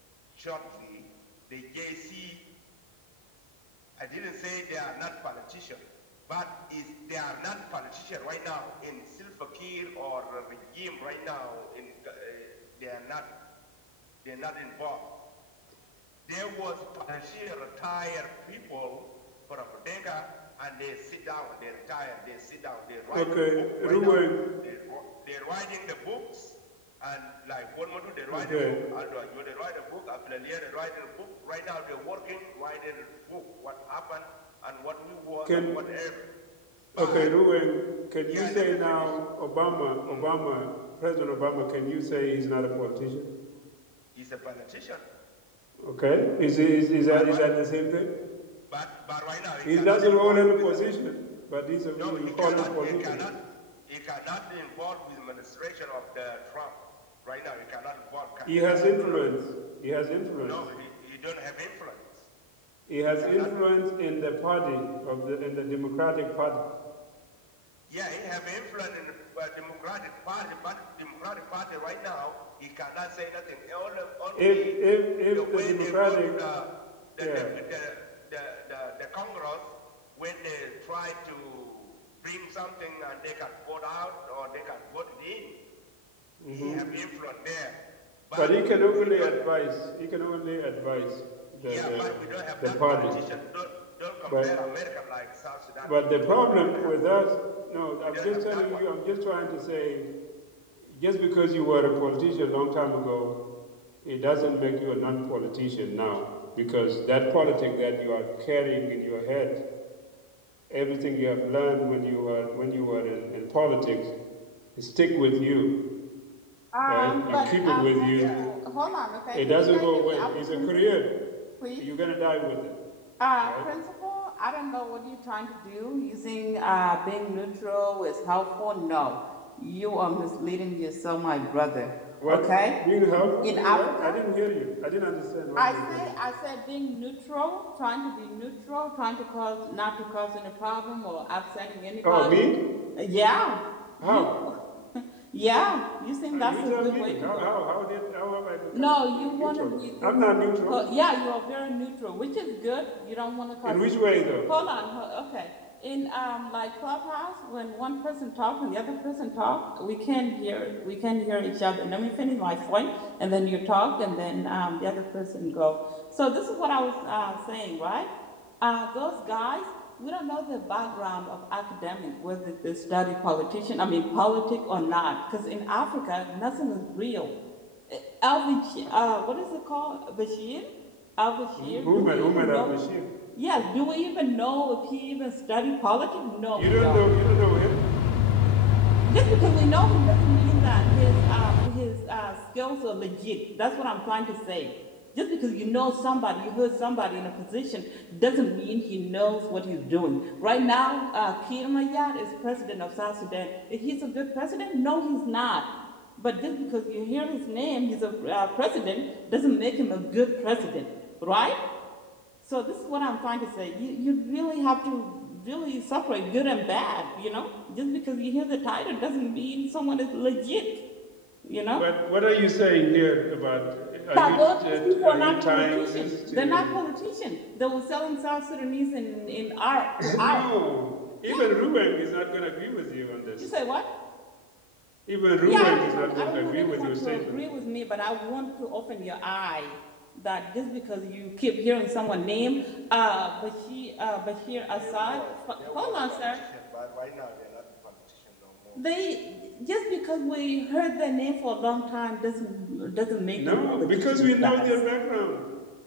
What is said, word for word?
shortly, the J C, I didn't say they are not politicians, but if they are not politicians right now in Salva Kiir or regime right now, in, uh, they are not, they're not involved. There was politician retired people from Bodega, and they sit down, they retire, they sit down, they write okay. the book right now. They, they're writing the books, and like one more, they write okay. a book, Aldo, they write a book, Abdelalia, they write a book. Right now they're working, writing a book, what happened, and what we want, and whatever. Okay, Ruben, can you yeah, say now, Obama, Obama, President Obama, can you say he's not a politician? He's a politician. Okay, is, is, is, that, is that the same thing? But, but right now, he, he doesn't hold any position, but he's a no, he cannot, he cannot, he cannot be involved with the administration of the Trump. Right now, he cannot involve. He has influence. He has influence. No, he, he don't have influence. He has he influence in the party of the in the Democratic Party. Yeah, he has influence in the uh, Democratic Party, but the Democratic Party right now, he cannot say nothing. Only, only if if, if the, the Democratic, the, the, yeah. the, the, the, the, the Congress, when they try to bring something and they can vote out or they can vote in, mm-hmm. he have influence there. But, but he can only advise. He can only advise the, yeah, the, but we don't have the that party. Don't, don't compare but, America like South Sudan. But the problem with us, no, I'm just telling you, I'm just trying to say, just because you were a politician a long time ago, it doesn't make you a non-politician now. Because that politics that you are carrying in your head, everything you have learned when you were when you were in, in politics, stick with you, um, right? And but, keep it um, with you. Yeah. Hold on, okay. It doesn't go away. It's a career. Please. You're gonna die with it. Uh, right? Principal, I don't know what you're trying to do. Using uh, being neutral is helpful. No, you are misleading yourself, my brother. What? Okay. Being helpful? In Africa? I didn't hear you. I didn't understand. What I said, I said being neutral, trying to be neutral, trying to cause, not to cause any problem or upsetting anybody. Oh, me? Yeah. How? You, yeah. You think that's you a good me. way to how, go? How, how, did, how am I No, you want to be... I'm not neutral. Uh, yeah, you are very neutral, which is good. You don't want to cause... In which way, though? Hold on. Okay. In um, like Clubhouse, when one person talks and the other person talks, we can't hear we can't hear each other. Let me finish my point, and then you talk, and then um, the other person go. So this is what I was uh, saying, right? Uh, those guys, we don't know the background of academic, whether they study politician, I mean politics or not, because in Africa, nothing is real. Al-Bashir, uh, what is it called? Bashir? Al-Bashir? Umar, Umar al-Bashir. Yes, do we even know if he even studied politics? No. You don't, don't know, you don't know him? Just because we know him doesn't mean that his, uh, his uh, skills are legit. That's what I'm trying to say. Just because you know somebody, you heard somebody in a position, doesn't mean he knows what he's doing. Right now, uh, Kiir Mayard is president of South Sudan. Is he a good president? No, he's not. But just because you hear his name, he's a uh, president, doesn't make him a good president, right? So this is what I'm trying to say. You, you really have to really separate good and bad, you know? Just because you hear the title doesn't mean someone is legit, you know? But what are you saying here about... Are those you, people are, are not politicians. They're not politicians. They will sell in South Sudanese in, in art. No, even Ruben is not going to agree with you on this. You say what? Even Ruben yeah, is not going to agree with your statement. agree with me, but I want to open your eye that just because you keep hearing someone's name, uh, Bashir, uh, Bashir Assad, hold on, sir. But right now they're not politicians no more. They, just because we heard their name for a long time doesn't doesn't make no, them No, because we know their background.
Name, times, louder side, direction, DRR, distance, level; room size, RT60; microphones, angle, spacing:
voice 1, 0.3-1.0 1.5-2.4 4.0-5.8 6.3-13.2 14.2-15.0 16.3-19.1 19.5-20.3 20.6-23.3 23.5-24.2 24.6-26.5 27.0-34.3 34.6-36.3 37.0-37.3 38.3-39.1 40.1-40.2 44.2-45.0 47.1-47.4 48.7-50.8 51.9-53.3 53.9-56.8 57.2-59.2 60.4-62.3 63.0-63.5 67.9-74.7 75.3-76.7 77.2-79.6 80.1-85.5 86.5-87.8 88.3-88.5 88.9-89.3 91.6-93.7 94.0-95.9 96.2-96.9 98.0-98.8 117.3-117.6 118.1-118.5 244.7-248.8, left 1 dB, 35° left, 3 dB, 1.3 m, -38 dB
voice 2, 23.1-24.3 28.3-28.7 35.5-35.7 36.9-37.8 38.1-40.7 41.0-43.3 45.8-48.1 49.6-51.1 51.5-53.1 58.5-59.3 59.8-60.5 62.9-66.6 74.4-76.3 77.2-77.5 86.4-86.8 88.4-91.1 91.5-92.1 92.6-93.1 94.3-94.5 95.8-97.3 97.6-100.0 100.8-103.3 104.0-106.2 106.6-109.5 110.7-114.0 114.8-115.7 116.9-118.3 119.3-121.1 121.8-122.7 123.5-123.6 132.2-132.4 132.9-136.0 140.9-141.0 142.0-142.5 144.0-144.3 146.3-148.9 149.1-149.7 150.0-150.8 153.6-154.4 181.6-183.0 186.6-187.8 221.8-224.4 224.6-226.7 230.0-230.9 231.2-233.5 235.1-237.4 253.3-255.4, right 1 dB, 40° right, 2 dB, 1.7 m, -25 dB
voice 3, 116.7-118.1 118.4-120.8 121.6-121.8 123.2-129.2 129.6-131.9 132.3-132.7 133.2-134.2 135.6-142.4 143.0-143.6 144.0-144.3 144.9-145.1 145.3-147.5 148.7-150.1 150.7-153.8 154.5-155.5 155.8-168.1 168.6-169.7 170.0-177.3 177.9-180.7 181.2-182.7 183.4-187.0 189.1-194.7 195.1-205.7 206.2-210.9 211.2-211.6 212.5-220.7 221.4-221.9 224.1-230.4 231.3-231.4 233.4-233.9 235.5-239.7 240.1-245.2 245.7-246.4 248.7-253.9 254.2-254.5, equal, ahead, 0 dB, 0.9 m, -28 dB
sound 1, 186.6-191.7, left 11 dB, 70° left, 0.9 m, -21 dB
19.0 x 16.0 x 4.2 m, 1.5 s
omnidirectional pair, 1.1 m